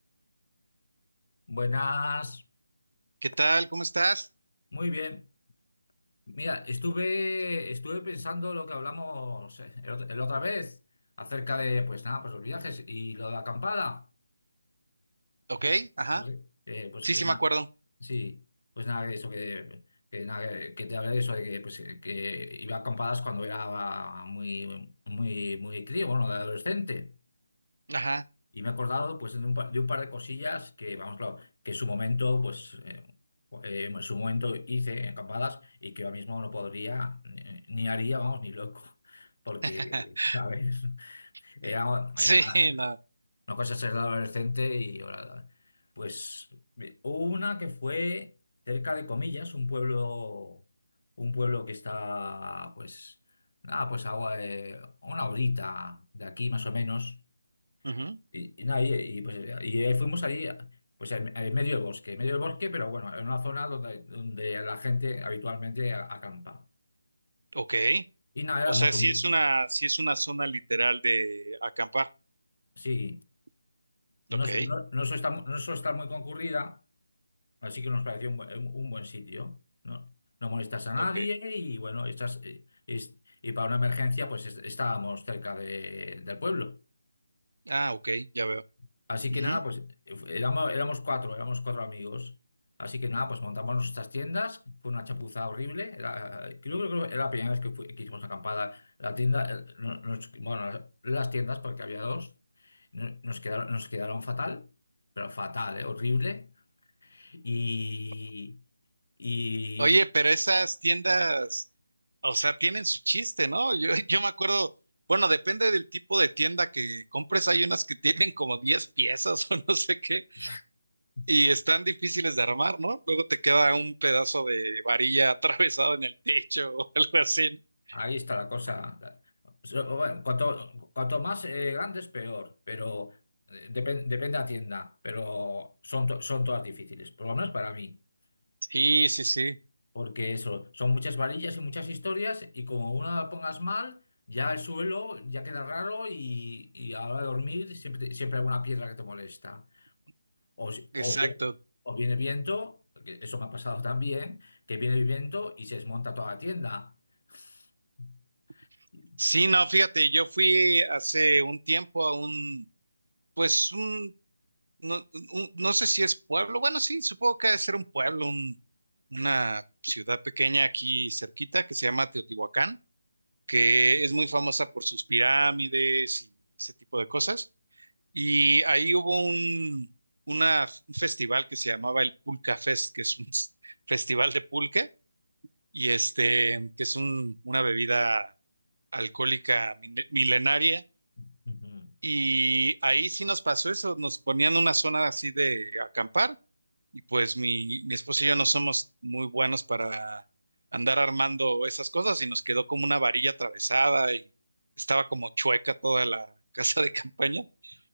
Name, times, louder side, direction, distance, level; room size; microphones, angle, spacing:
voice 1, 1.5-2.4 4.7-5.3 6.3-10.8 11.2-14.1 16.1-17.4 18.0-18.4 18.8-19.8 20.1-27.2 28.5-33.1 33.5-42.7 43.5-45.5 46.0-48.3 48.7-50.6 51.2-53.1 53.6-57.2 58.3-66.6 68.4-69.3 72.8-73.2 74.3-76.8 77.6-79.6 79.8-80.1 80.4-82.6 82.9-86.8 89.1-92.4 92.8-102.3 102.6-104.7 105.2-106.5 107.0-108.6 109.2-110.0 120.4-120.6 121.2-121.3 127.9-129.2 129.6-133.2 133.5-138.0 139.9-144.0 144.3-149.9 150.6-151.3 151.9-156.9 157.3-157.6 158.0-158.2 158.6-158.7 158.9-159.2 191.2-191.9, left 3 dB, 60° left, 0.6 m, -32 dB
voice 2, 3.2-4.3 15.5-16.2 17.0-17.7 27.9-28.2 39.6-40.4 42.2-43.0 57.8-58.2 67.5-68.0 68.7-72.1 74.3-74.7 81.0-81.2 87.7-88.6 89.3-89.6 109.8-111.6 112.2-114.7 115.1-120.6 121.3-127.6 127.9-128.0 138.7-139.6 150.9-151.5 159.2-162.7 163.4-164.1 164.8-168.5 169.1-172.8 173.5-176.2 176.6-177.5 178.1-179.9 180.3-184.9 185.7-188.3 188.9-190.8 192.0-196.4 197.1-200.2 200.7-204.2 204.8-206.3 206.5-207.7, right 2 dB, 80° right, 0.3 m, -26 dB
7.5 x 5.3 x 2.9 m
figure-of-eight pair, 165°, 0 cm